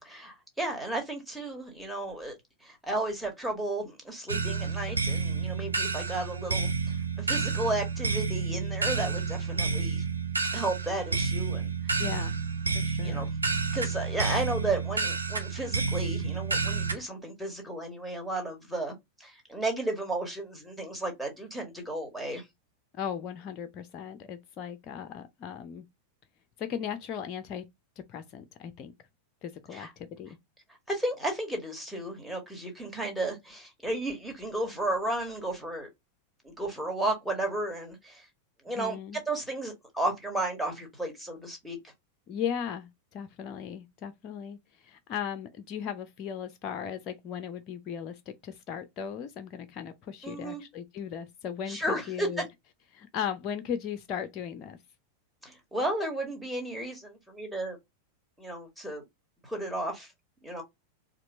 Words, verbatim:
Yeah, and I think too, you know, uh, I always have trouble sleeping at night, and you know, maybe if I got a little physical activity in there, that would definitely help that issue. And Yeah, for you know, sure. because uh, yeah, I know that when when physically, you know, when, when you do something physical anyway, a lot of the negative emotions and things like that do tend to go away. Oh, one hundred percent. It's like, uh, um, it's like a natural antidepressant, I think, physical activity. I think I think it is too, you know, because you can kind of, you know, you you can go for a run, go for go for a walk, whatever, and you know, get Mhm. those things off your mind, off your plate, so to speak. Yeah, definitely, definitely. Um, do you have a feel as far as, like, when it would be realistic to start those? I'm gonna kinda push you to Hmm. actually do this. So when Sure. could you, um, when could you start doing this? Well, there wouldn't be any reason for me to, you know, to put it off, you know.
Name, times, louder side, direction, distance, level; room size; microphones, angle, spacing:
voice 1, 0.0-2.4 2.6-6.7 7.2-10.0 10.5-12.0 13.0-13.3 13.7-22.4 29.7-29.9 30.9-35.9 36.4-38.3 38.6-41.8 50.2-50.6 51.7-52.4 55.4-57.8 58.4-59.0 59.4-60.1 60.4-60.6, right 1 dB, 5° right, 1.8 m, -33 dB
sound 1, 4.3-17.0, right 4 dB, 80° right, 0.7 m, -30 dB
voice 2, 12.0-12.4 12.7-13.3 22.9-25.8 26.6-27.6 28.1-28.9 29.4-30.4 38.8-39.2 42.3-52.5 52.9-54.8, left 8 dB, 35° left, 0.5 m, -37 dB
4.4 x 2.9 x 2.5 m
figure-of-eight pair, 90°, 0 cm